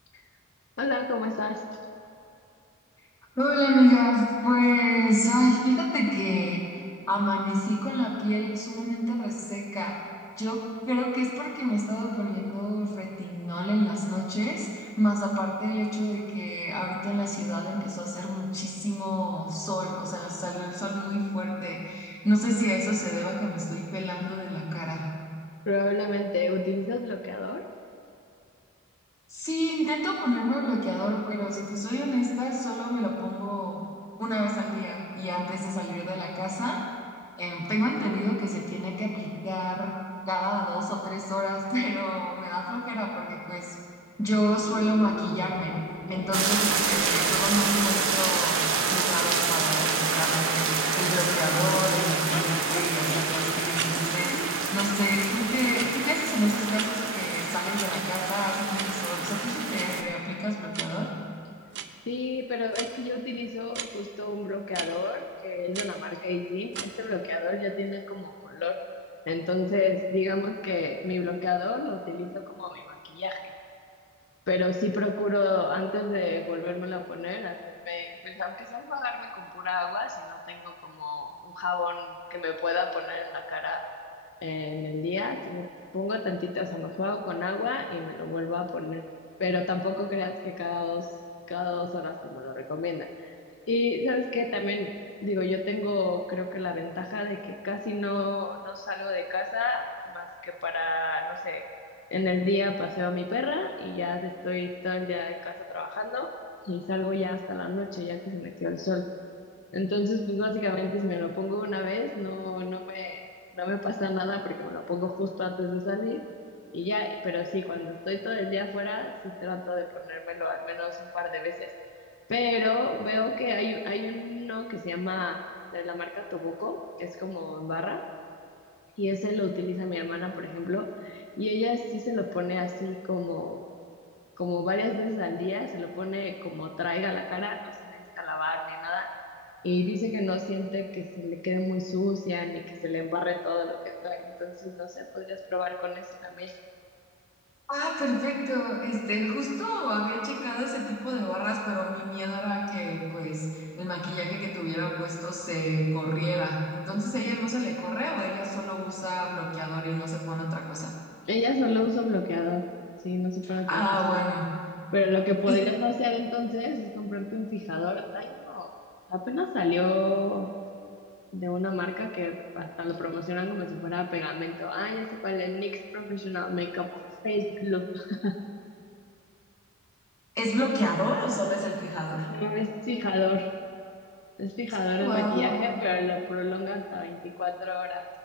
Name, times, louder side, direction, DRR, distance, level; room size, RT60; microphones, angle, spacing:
voice 1, 0.8-1.6 25.7-27.6 62.1-68.8 69.3-73.4 74.5-83.8 84.4-85.7 85.9-89.0 89.4-91.1 91.5-93.3 93.7-94.9 95.2-99.8 100.1-101.6 102.1-106.3 106.6-109.0 109.7-113.3 113.5-116.2 116.7-121.7 122.3-125.4 125.7-128.0 129.0-133.6 134.4-139.1 139.6-143.8 144.0-146.5 161.3-162.6 163.0-164.2 164.9-168.7 169.1-170.5 171.3-176.9 177.2-178.3 182.3-183.5 184.4-188.1, left 3 dB, 65° left, 5 dB, 0.7 m, -30 dB
voice 2, 3.4-6.8 7.1-9.9 10.4-10.6 10.9-25.0 29.3-33.8 34.2-36.8 37.4-40.0 40.3-43.7 44.2-45.7 46.1-61.1 147.7-160.9 163.4-164.5 165.5-165.6 180.3-182.3 185.0-185.8, equal, 15° left, -3 dB, 2.2 m, -28 dB
Crowd / Race car auto racing / Accelerating revving vroom, 44.4-58.2, left 1 dB, 35° left, 0.9 m, -39 dB
sound 1, 46.3-60.0, right 5 dB, 90° right, 1.2 m, -27 dB
sound 2, 53.7-53.9 54.7-54.9 55.7-55.9 56.7-56.9 57.7-57.9 58.7-58.9 59.7-59.8 60.7-60.9 61.7-61.9 62.7-62.9 63.7-63.9 64.7-64.9 65.7-65.9 66.7-66.9, right 9 dB, 60° right, 0.7 m, -33 dB
21.0 x 12.5 x 2.9 m, 2.6 s
head